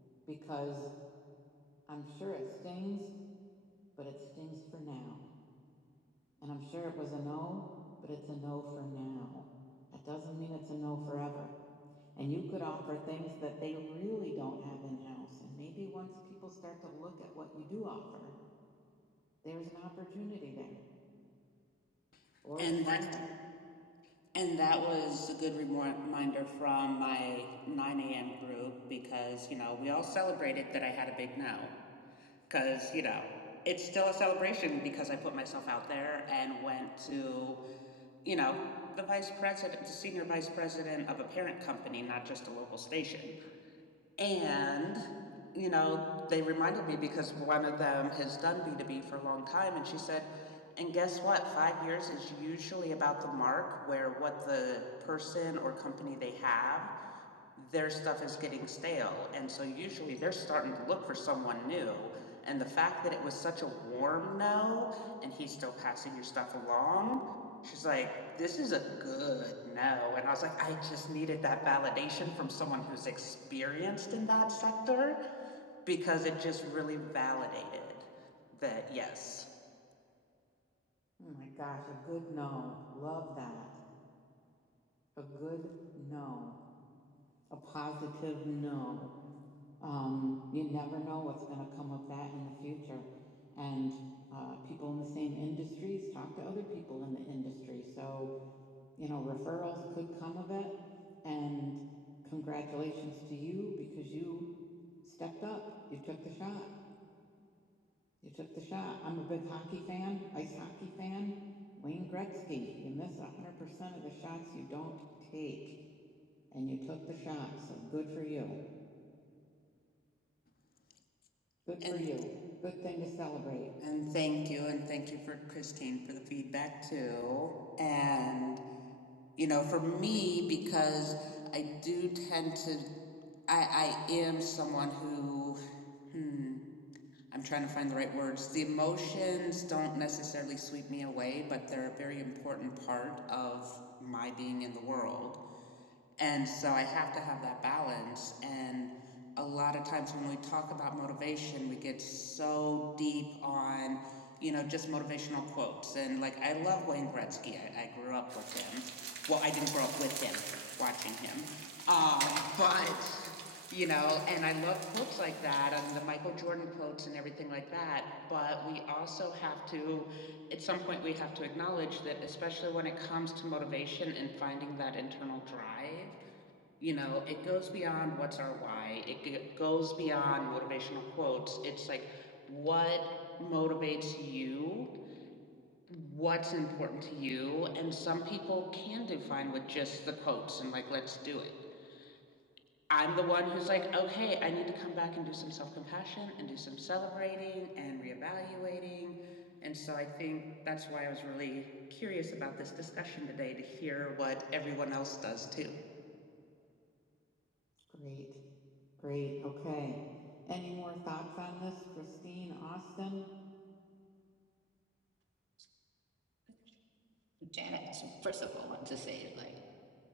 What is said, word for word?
because I'm sure it stings, but it stings for now. And I'm sure it was a no, but it's a no for now. That doesn't mean it's a no forever. And you could offer things that they really don't have in-house. And maybe once people start to look at what you do offer, there's an opportunity there. Or and that, and that was a good reminder from my nine A M group, because, you know, we all celebrated that I had a big no. Because, you know, it's still a celebration because I put myself out there and went to, you know, the vice president, the senior vice president of a parent company, not just a local station. And, you know, they reminded me because one of them has done B two B for a long time, and she said, and guess what? Five years is usually about the mark where what the person or company they have, their stuff is getting stale. And so usually they're starting to look for someone new. And the fact that it was such a warm no, and he's still passing your stuff along, she's like, this is a good no. And I was like, I just needed that validation from someone who's experienced in that sector, because it just really validated that, yes. Oh my gosh, a good no. Love that. A good no. A positive no. Um, you never know what's going to come of that in the future. And uh, people in the same industries talk to other people in the industry. So, you know, referrals could come of it. And congratulations to you, because you stepped up. You took the shot. You took the shot. I'm a big hockey fan, ice hockey fan. Wayne Gretzky, you miss one hundred percent of the shots you don't take. And you took the shot, so good for you. Good for and, you. Good thing to celebrate. And thank you, and thank you for Christine for the feedback too. And, you know, for me, because I do tend to, I, I am someone who, hmm, I'm trying to find the right words. The emotions don't necessarily sweep me away, but they're a very important part of my being in the world. And so I have to have that balance. And a lot of times when we talk about motivation, we get so deep on, you know, just motivational quotes. And like, I love Wayne Gretzky. I, I grew up with him. Well, I didn't grow up with him, watching him. Um, but... You know, and I love quotes like that, and the Michael Jordan quotes and everything like that, but we also have to, at some point we have to acknowledge that, especially when it comes to motivation and finding that internal drive, you know, it goes beyond what's our why, it goes beyond motivational quotes. It's like, what motivates you? What's important to you? And some people can do fine with just the quotes and like, let's do it. I'm the one who's like, okay, I need to come back and do some self-compassion and do some celebrating and reevaluating. And so I think that's why I was really curious about this discussion today, to hear what everyone else does too. Great, great, okay. Any more thoughts on this, Christine, Austin? Janet, first of all, I want to say, like,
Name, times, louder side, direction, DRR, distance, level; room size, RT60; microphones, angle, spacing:
voice 1, 0.3-0.9 1.9-3.1 4.0-5.3 6.4-7.7 8.0-9.4 9.9-11.5 12.2-18.3 19.4-20.8 22.4-23.2 81.2-83.7 85.2-86.6 87.5-89.1 89.8-93.1 93.5-94.0 94.3-98.3 99.0-100.7 101.2-101.8 102.2-104.5 105.0-105.6 105.9-106.7 108.2-111.4 111.8-115.6 116.5-118.6 121.7-122.3 122.6-123.7 207.9-208.4 209.0-210.0 210.5-213.3, equal, 15° left, 0 dB, 1.7 m, -43 dB
voice 2, 22.6-23.0 24.3-31.7 32.5-33.3 33.7-37.8 38.2-38.6 39.0-43.5 44.2-45.1 45.5-56.9 57.6-67.3 67.6-68.1 68.4-75.6 75.9-78.1 78.6-79.5 121.8-122.0 123.8-128.6 129.4-132.9 133.5-135.8 136.1-136.6 137.3-143.7 144.0-145.4 146.2-148.9 149.4-160.4 160.8-176.1 176.8-183.0 183.4-184.9 185.9-191.5 191.9-192.2 192.9-205.7, left 2 dB, 50° left, 5 dB, 1.9 m, -36 dB
sound 1, 158.3-166.0, right 6 dB, 60° right, 2.7 m, -44 dB
voice 3, 217.5-219.6, right 3 dB, 75° right, 4 dB, 2.2 m, -42 dB
24.5 x 20.5 x 8.2 m, 2.6 s
head